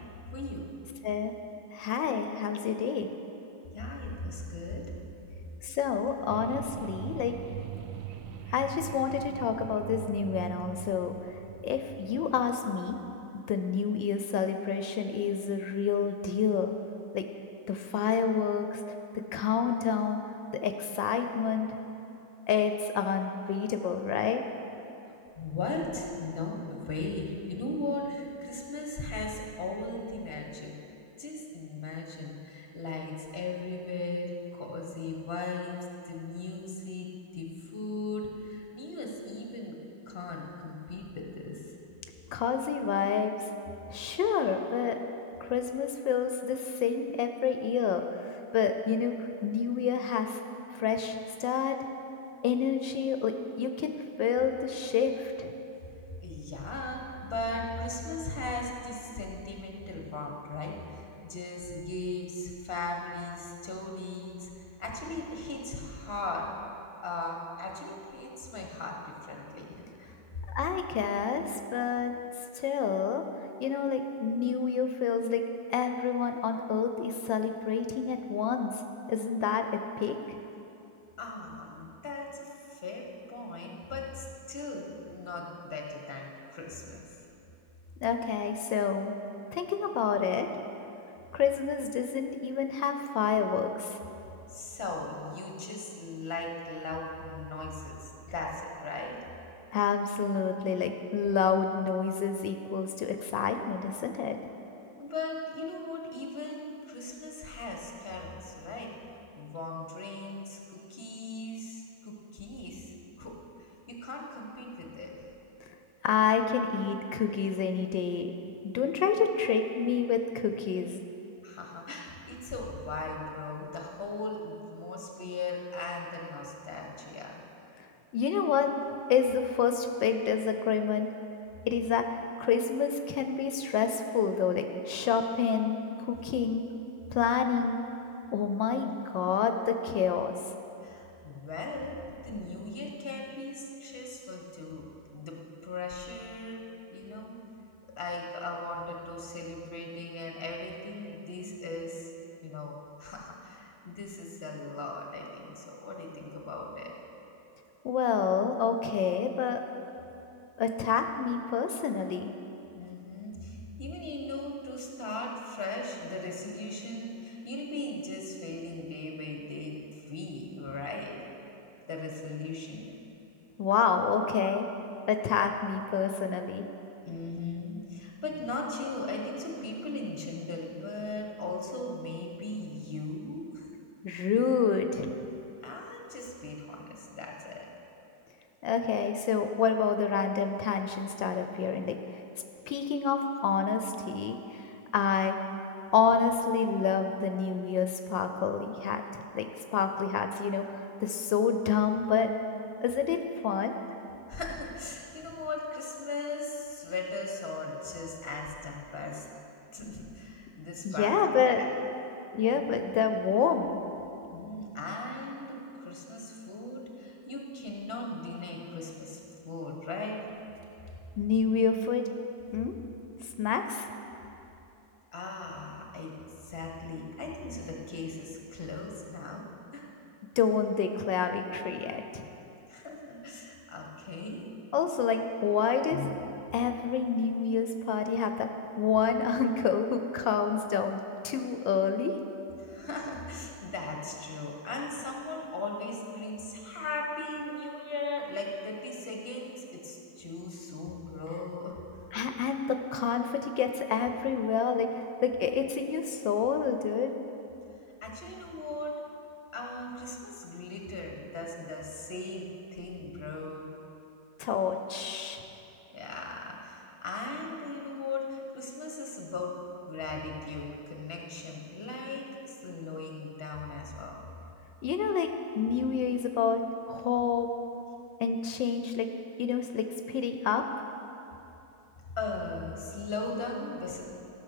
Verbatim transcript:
How are you? So, hi, how's your day? Yeah, it was good. So, honestly, like, I just wanted to talk about this new year also. If you ask me, the New Year celebration is a real deal. Like, the fireworks, the countdown, the excitement, it's unbeatable, right? What? No way. You know what? Christmas has all the magic. Just imagine lights everywhere, cozy vibes, the music, the food. New Year's even can't compete with this. Cozy vibes, sure, but Christmas feels the same every year. But you know, New Year has fresh start, energy, like you can feel the shift. Yeah, but Christmas has this sentimental warmth, right? Just gifts, family, stories. Actually, it hits hard. Uh, actually, it hits my heart differently. I guess, but still, you know, like New Year feels like everyone on earth is celebrating at once. Isn't that epic? Um, that's a fair point, but still not better than Christmas. Okay, so thinking about it, Christmas doesn't even have fireworks. So you just like loud noises. That's it, right? Absolutely, like loud noises equals to excitement, isn't it? But you know what? Even Christmas has carols, right? Warm drinks, cookies, cookies. Cook. You can't compete with it. I can eat cookies any day. Don't try to trick me with cookies. It's a vibe, bro. The whole atmosphere and the nostalgia. You know what is the first big disagreement? It is that Christmas can be stressful though, like shopping, cooking, planning. Oh my god, the chaos. Well, the new year can be stressful too. The pressure, you know, like I wanted to celebrating and everything. This is, you know, this is a lot, I think. So, what do you think about it? Well, okay, but attack me personally. hmm Even you know, to start fresh, the resolution, you'll be just failing day by day three, right? The resolution. Wow, okay. Attack me personally. Mm-hmm. But not you. I think so, people in general, but also maybe you. Rude. Ah, just be honest. That's it. Okay, so what about the random tangents start appearing? Like, speaking of honesty, I honestly love the New Year sparkly hat. Like, sparkly hats, you know, they're so dumb, but isn't it fun? You know what? Christmas sweaters are just as dumb as the Yeah, sparkly hat. but, yeah, but they're warm. Mm, and Christmas food. You cannot deny Christmas food, right? New Year food, hmm? Snacks? Ah, exactly. I think so. The case is closed now. Don't declare victory yet. Okay. Also, like, why does every New Year's party have that one uncle who counts down too early? That's true. And someone always screams Happy New Year like thirty seconds. It's too soon, bro. A- And the confetti gets everywhere. Like, like i- it's in your soul, dude. Actually, you know what? Uh, Christmas glitter does the same thing, bro. Touch. Yeah. And you know what? Christmas is about gratitude, connection, like slowing down as well. You know, like, New Year is about hope and change, like, you know, like speeding up. Uh, slow down,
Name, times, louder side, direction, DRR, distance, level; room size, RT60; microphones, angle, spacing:
voice 1, 0.3-0.7 3.7-4.8 25.3-30.7 31.2-35.8 36.1-39.8 40.1-41.8 51.8-51.9 55.8-56.0 56.2-64.5 64.8-66.5 67.0-70.2 81.2-87.0 94.5-97.9 98.3-99.2 105.0-108.9 109.4-112.9 113.2-115.3 121.4-127.4 140.8-144.8 145.1-145.4 145.6-146.6 146.9-147.4 148.0-152.1 152.4-156.9 162.7-171.2 171.8-173.0 177.0-183.7 185.6-187.7 203.7-203.9 204.3-209.3 209.7-211.7 212.5-212.9 214.3-220.2 225.1-226.1 226.4-229.4 229.7-229.9 232.7-234.4 235.9-236.1 242.6-251.8 258.0-258.9 259.5-263.7 265.9-269.6 269.8-274.2 277.4-277.5 282.1-284.0, left 3 dB, 35° left, 1 dB, 1.4 m, -38 dB
voice 2, 1.7-3.1 5.6-7.3 8.5-11.2 11.6-13.0 13.3-16.7 17.1-17.2 17.7-18.8 19.3-20.2 20.6-21.8 22.5-24.4 42.3-43.4 43.9-45.0 45.4-50.4 50.7-51.8 52.4-55.5 70.5-72.1 72.6-73.2 73.6-75.4 75.7-78.7 79.1-79.7 80.0-80.4 88.0-89.1 89.5-90.5 91.3-93.9 99.7-104.4 116.0-118.3 118.6-121.0 128.1-128.7 129.1-131.1 131.7-136.6 137.1-137.8 138.3-140.3 157.8-159.6 160.6-162.3 173.6-174.7 175.1-176.6 184.0-185.1 188.6-191.9 192.7-194.7 194.9-195.4 195.9-199.5 199.7-202.3 202.8-203.7 210.8-211.6 212.3-213.8 221.2-222.1 222.5-222.7 223.4-223.9 230.4-232.3 234.7-236.1 236.5-238.5 238.8-242.1 252.1-254.9 255.2-257.1 264.4-265.4 274.8-275.3 275.5-276.6 276.9-277.5 278.2-279.1 279.4-280.6, left 7 dB, 85° left, 7 dB, 1.3 m, -28 dB
sound 1, 6.3-12.5, right 11 dB, 75° right, 0.7 m, -41 dB
15.0 x 5.9 x 6.5 m, 2.9 s
omnidirectional pair, 2.0 m